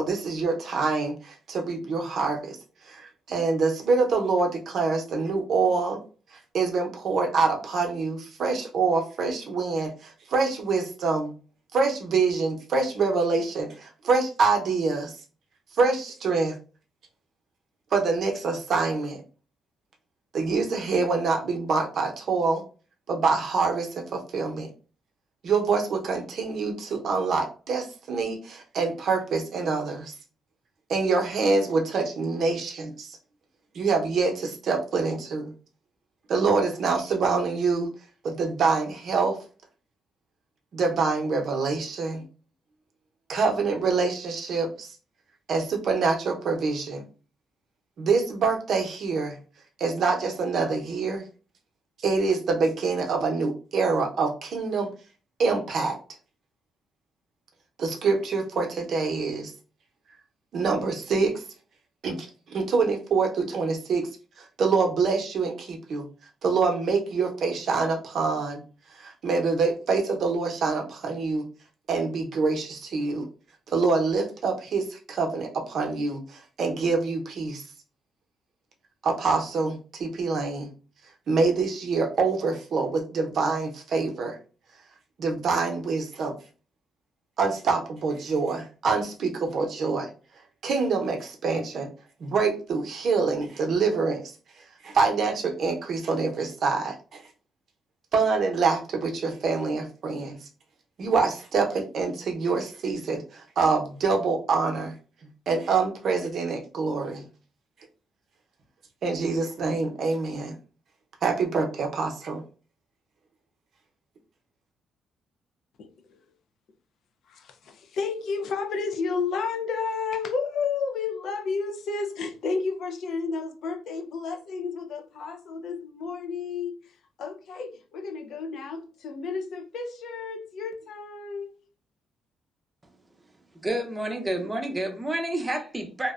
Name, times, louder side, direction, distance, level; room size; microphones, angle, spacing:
voice 1, 0.0-2.6 2.9-6.0 6.5-11.3 11.7-15.2 15.8-16.6 17.9-19.2 20.3-22.6 23.1-24.7 25.4-30.1 30.9-33.2 33.7-35.5 36.3-37.9 38.2-39.4 40.7-42.2 43.3-44.9 45.5-47.0 48.0-49.4 49.8-51.2 52.0-54.9 55.4-56.0 57.8-59.5 60.5-61.4 62.0-64.1 64.4-66.1 66.4-68.6 69.0-71.4 71.9-73.3 73.7-77.6 79.0-80.7 81.3-84.4 85.2-86.3 87.4-90.1 90.6-91.9 92.2-94.2 94.8-97.2 98.1-100.4 101.0-104.9 105.5-107.3 109.0-110.5 111.2-112.4, right 4 dB, 60° right, 0.7 m, -25 dB
voice 2, 117.3-126.8 127.2-131.5, left 4 dB, 70° left, 0.4 m, -31 dB
voice 3, 133.5-136.1, right 1 dB, 20° right, 0.6 m, -29 dB
2.5 x 2.1 x 2.3 m
cardioid pair, 90°, 0 cm